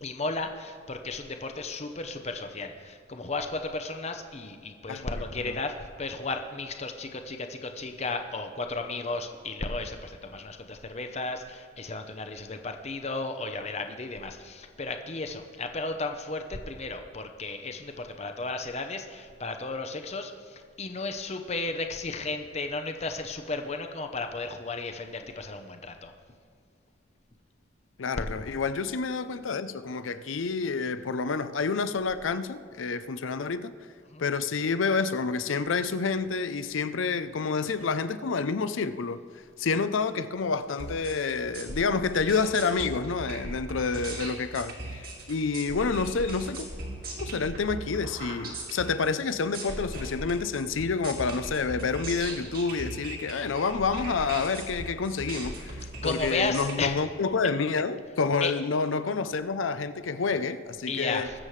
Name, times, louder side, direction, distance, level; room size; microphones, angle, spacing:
voice 1, 0.0-26.1 34.1-34.2 56.0-56.9 58.4-58.5 60.9-61.3, left 3 dB, 35° left, 0.7 m, -34 dB
voice 2, 4.9-5.5 28.0-33.7 34.2-39.2 39.6-46.7 47.2-61.3, left 4 dB, 80° left, 0.5 m, -29 dB
sound 1, 40.8-56.7, right 2 dB, 45° right, 2.4 m, -38 dB
21.5 x 7.4 x 3.2 m
head